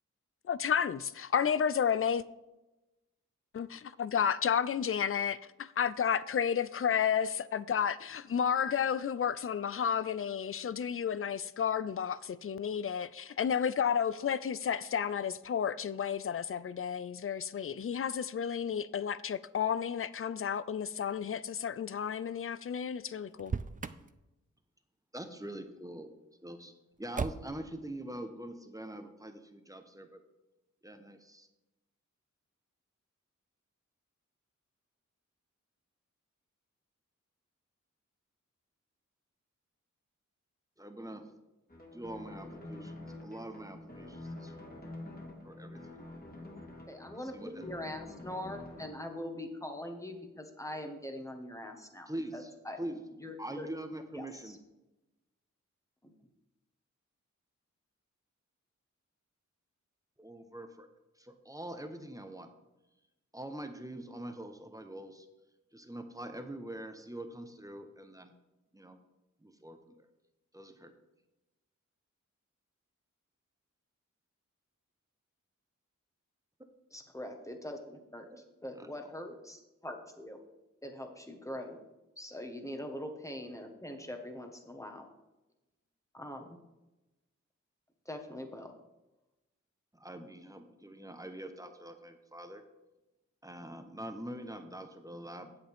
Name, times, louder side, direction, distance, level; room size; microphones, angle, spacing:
voice 1, 0.5-2.2 3.5-23.5, left 7 dB, 45° left, 0.4 m, -32 dB
Motor vehicle (road), 23.3-24.1 27.1-27.7, right 5 dB, 25° right, 0.4 m, -36 dB
voice 2, 25.1-26.1 26.4-26.7 27.0-30.2 30.8-31.5 40.8-41.4 41.9-44.7 45.4-46.0 47.2-47.7 52.1-52.5 52.8-53.0 53.4-54.6 60.2-60.9 61.2-62.5 63.3-65.3 65.7-68.3 68.7-69.0 69.4-70.1 70.5-70.9 78.3-78.4 78.7-78.9 89.9-92.6 93.4-95.6, right 1 dB, 10° right, 1.1 m, -44 dB
sound 1, 41.7-48.9, left 2 dB, 30° left, 2.3 m, -47 dB
voice 3, 46.9-47.3 47.6-52.8 53.2-53.7 54.1-54.6 56.0-56.1 76.9-78.3 78.6-80.4 80.8-81.8 82.2-85.0 86.1-86.6 88.0-88.7, left 1 dB, 10° left, 1.4 m, -42 dB
8.9 x 7.6 x 3.5 m
cardioid pair, 45°, 31 cm